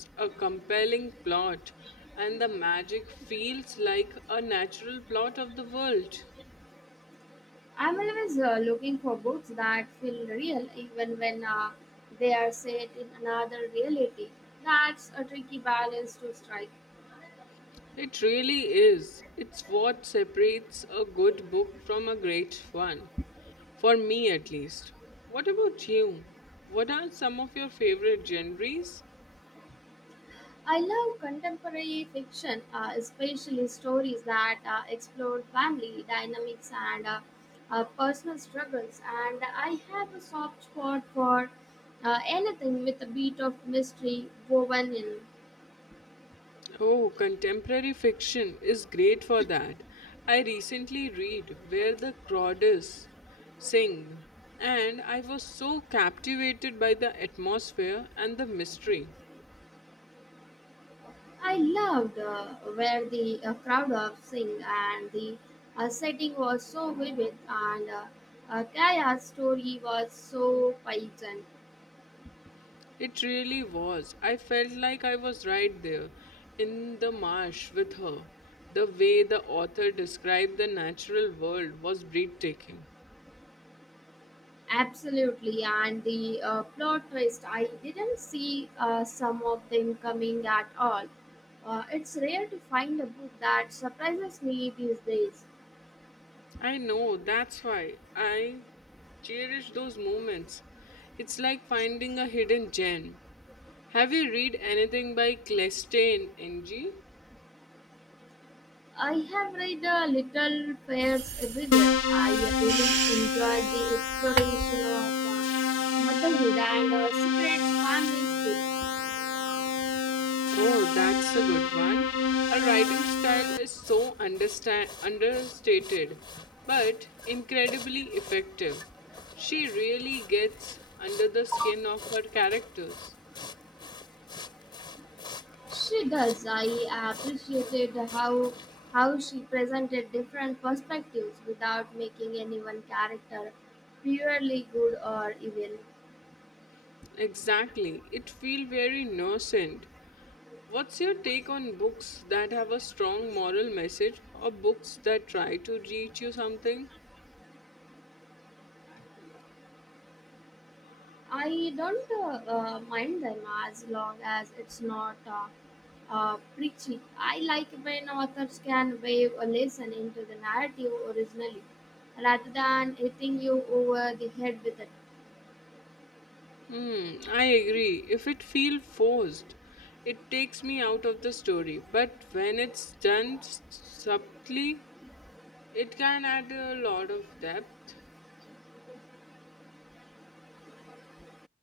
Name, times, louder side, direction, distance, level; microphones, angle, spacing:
voice 1, 0.0-1.6 2.2-6.2 18.0-23.1 23.8-24.9 25.3-26.3 26.6-29.0 46.7-53.1 53.6-54.2 54.6-59.1 73.0-76.1 76.6-78.3 78.7-82.9 96.6-98.7 99.2-100.6 101.0-103.2 103.9-107.0 120.5-126.2 126.7-128.8 129.4-133.1 147.2-149.8 150.7-156.9 176.7-179.4 179.8-184.8 185.7-187.7, left 2 dB, 50° left, 4.7 m, -29 dB
voice 2, 7.8-11.7 12.2-12.9 13.2-14.3 14.6-16.7 30.7-37.2 37.7-40.1 40.3-41.5 42.0-45.2 61.4-65.3 65.8-68.1 68.5-70.1 70.3-71.4 84.7-87.7 88.0-91.1 91.7-93.1 93.4-93.7 94.0-95.3 109.0-115.4 116.0-117.1 117.4-118.6 119.5-119.6 131.5-131.7 135.7-138.5 138.9-141.3 141.6-143.5 144.0-145.8 161.3-164.4 164.8-165.5 166.1-171.5 172.2-174.7, equal, ahead, 1.3 m, -30 dB
sound 1, 111.0-114.8, right 7 dB, 60° right, 3.0 m, -33 dB
Keyboard (musical), 111.7-123.6, left 7 dB, 85° left, 0.5 m, -27 dB
sound 2, 122.8-139.1, left 4 dB, 25° left, 7.5 m, -46 dB
head